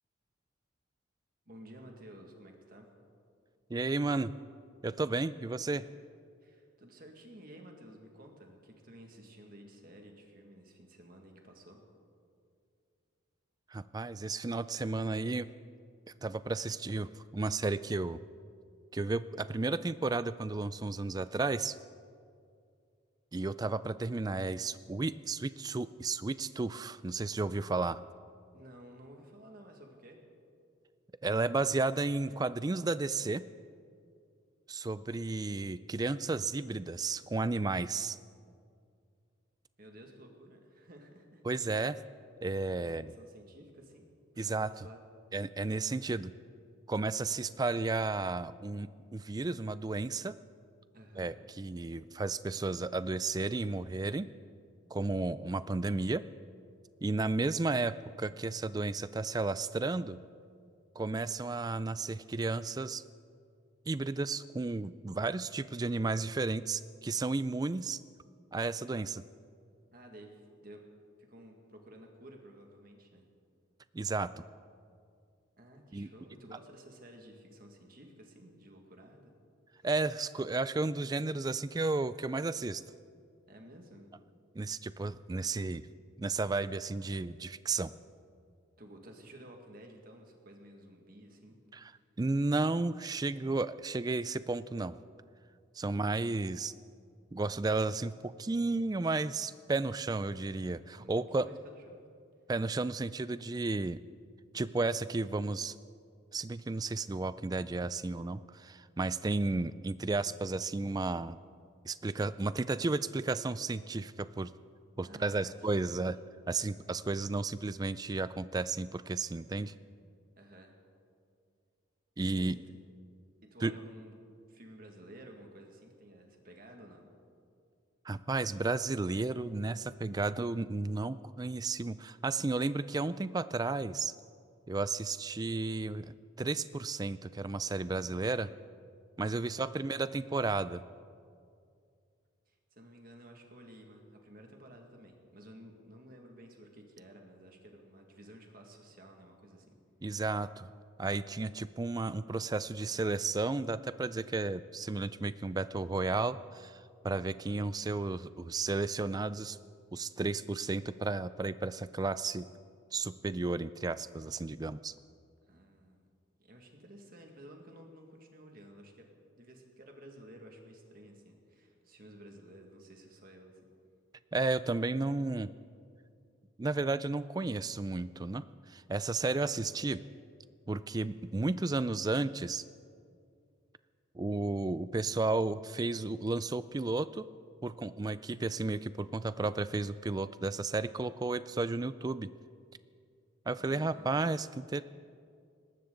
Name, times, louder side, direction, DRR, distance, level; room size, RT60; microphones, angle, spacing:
voice 1, 1.5-2.9 6.4-11.8 28.5-30.2 39.8-41.4 42.8-44.1 44.3-45.0 50.9-51.4 69.9-70.8 71.2-73.3 75.6-79.3 79.8-79.9 83.5-84.1 88.8-92.0 101.0-102.0 115.0-115.5 115.8-116.2 120.4-120.7 122.4-122.6 123.4-124.1 124.5-127.1 139.4-140.2 142.5-149.8 165.5-166.1 166.4-169.1 169.4-173.7 193.6-194.3, right 1 dB, 45° right, 2 dB, 1.9 m, -53 dB
voice 2, 3.7-4.4 4.8-5.9 13.7-15.5 16.2-18.2 18.9-21.8 23.3-28.0 31.2-33.4 34.7-38.2 41.5-42.0 42.4-43.1 44.4-44.9 45.3-46.3 46.9-50.3 51.2-54.3 54.9-56.2 57.0-60.2 61.0-63.0 63.9-68.0 68.5-69.2 73.9-74.3 75.9-76.1 79.8-82.8 84.6-85.9 86.2-87.9 91.7-91.9 92.2-95.0 95.7-96.7 97.3-101.5 102.5-104.0 104.5-105.7 106.3-111.4 111.8-114.5 115.0-116.2 116.5-119.7 122.2-122.6 123.6-123.7 128.1-134.1 134.7-138.5 139.2-140.8 150.0-150.7 151.0-159.6 159.9-162.4 162.9-164.9 174.3-175.5 176.6-180.0 180.7-182.6 184.1-187.2 187.6-192.3 193.5-194.8, right 3 dB, 20° right, 15 dB, 0.3 m, -33 dB
20.0 x 18.0 x 3.9 m, 2.3 s
head